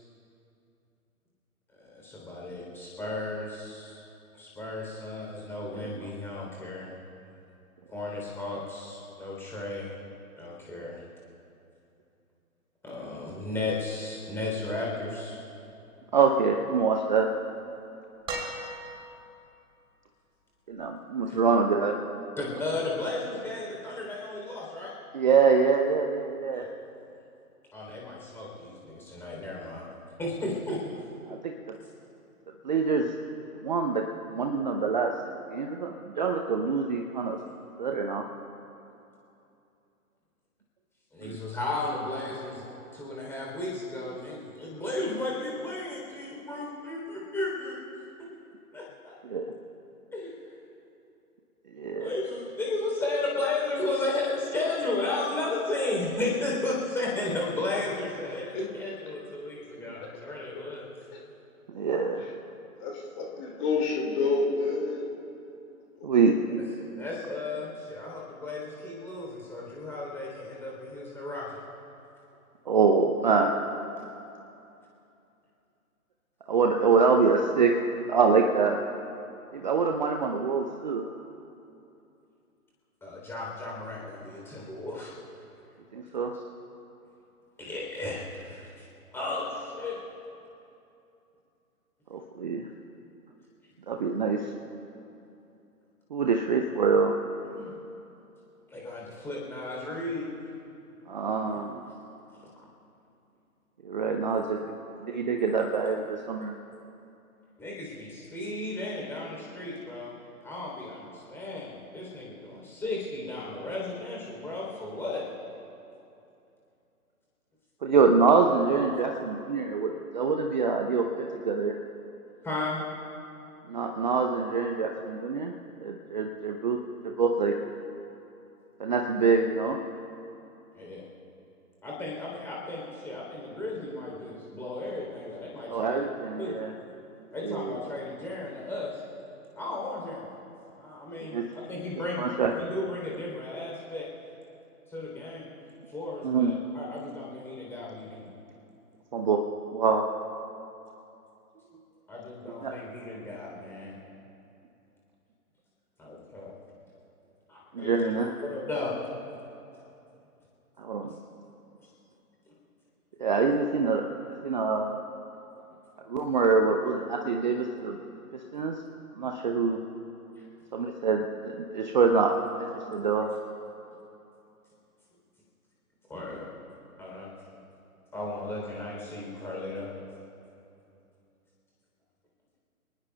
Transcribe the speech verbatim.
Somebody Spurs, Spurs, Suns, no Wemby, I don't care. Hornets, Hawks, no Trey, I don't care. Um, Nets, Nets, Raptors. Okay, who watched that? You know, I'm a Toronto guy. The, uh, the Blazers game, the Thunder, they only lost, right? Yeah, yeah, yeah, yeah, yeah. Oh, they might smoke these niggas tonight. Never mind. I think the the Blazers won the one of the last six games. They're like a losing kind of stutter now. Niggas was high on the Blazers two and a half weeks ago. The Blazers might be a playing team, bro. Yeah. Yeah. Blazers, niggas was saying the Blazers was ahead of schedule. That was another team. Niggas was saying the Blazers ahead of schedule two weeks ago. I swear they was. Yeah. That's fucking bullshit, though, man. We. That's, that's uh shit. I hope the Blazers keep losing so Drew Holiday can end up a Houston Rocket. Oh man. I would. Oh, that would be a sick. I like that. I wouldn't mind him on the Wolves too. Uh, John John Morant gonna be a Timberwolf. You think so? Yeah. Oh shit. Hopefully, that'd be nice. Who would they trade for though? They gonna have to flip Naz Reid. Ah. Uh, you're right. Naz, they need to get that bag this summer. Niggas be speeding down the streets, bro. I don't be understanding. This nigga doing sixty down the residential, bro. For what? But yo, Naz and Jaren Jackson Junior that wouldn't be an ideal fit together. Huh? Not Naz and Jaren Jackson Junior They're, they're, they're both they're both like finesse big, you know? Yeah. I think I think I think shit. I think the Grizzlies might just blow everything. They might. Oh, everything. Yeah. They talking about trading Jaren to us. I don't want Jaren. I mean, I think he bring he do bring a different aspect to the game for us, mm-hmm. but I, I just don't think he the guy we need. Humble. Wow. I just don't yeah. think he the guy, man. Okay. Jaren, huh? No. I don't know. Yeah, I even seen a seen a. rumor was Anthony Davis to the Pistons. I'm not sure who. Somebody said Detroit's not interested though. Or I don't know. I want to look and I ain't see you, Carlito.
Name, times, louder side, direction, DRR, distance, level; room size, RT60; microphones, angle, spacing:
voice 1, 1.8-4.0 4.3-6.9 7.9-9.9 10.4-11.0 12.8-15.4 21.3-21.4 22.4-24.9 26.5-26.7 27.7-29.9 30.2-30.8 41.1-47.8 48.7-49.2 50.1-50.5 52.0-60.8 66.9-71.6 83.0-85.2 87.6-88.9 89.1-90.0 97.5-97.7 98.7-100.3 101.5-101.6 107.6-110.1 110.4-115.2 118.9-119.0 122.4-122.8 130.7-131.0 131.8-136.1 136.4-136.5 137.3-139.0 139.6-140.3 140.8-142.2 142.6-144.1 144.9-145.5 145.9-148.3 152.1-153.9 156.0-156.5 157.5-158.1 158.4-158.9 176.1-176.5 177.0-177.3 178.1-179.9, left 2 dB, 5° left, -4 dB, 3.5 m, -34 dB
voice 2, 16.1-17.3 20.7-21.9 25.1-26.6 31.3-31.7 32.6-33.1 33.6-35.1 35.5-37.4 37.8-38.2 41.2-41.4 49.2-49.5 51.7-52.1 61.7-62.2 66.0-66.6 72.7-73.5 76.5-77.7 78.1-78.8 79.5-81.0 85.9-86.3 92.1-92.7 93.9-94.5 96.1-97.2 101.1-101.8 103.8-104.6 105.1-106.5 117.8-121.7 123.7-125.5 125.8-126.8 127.0-127.5 128.8-129.8 135.7-136.7 137.4-137.7 141.2-141.5 142.2-142.5 146.2-146.5 149.1-149.4 149.7-150.1 152.6-152.8 157.7-158.3 160.8-161.1 163.2-164.1 164.4-165.0 166.1-168.0 168.5-168.8 169.2-169.8 170.7-172.3 172.6-173.3, right 5 dB, 30° right, 4 dB, 0.8 m, -25 dB
sound 1, 18.3-19.3 20.8-20.9, right 2 dB, 10° right, 3.5 m, -36 dB
voice 3, 62.8-65.1 66.0-66.1, left 4 dB, 20° left, -1 dB, 2.4 m, -29 dB
27.5 x 19.0 x 2.3 m, 2.7 s
figure-of-eight pair, 130°, 43 cm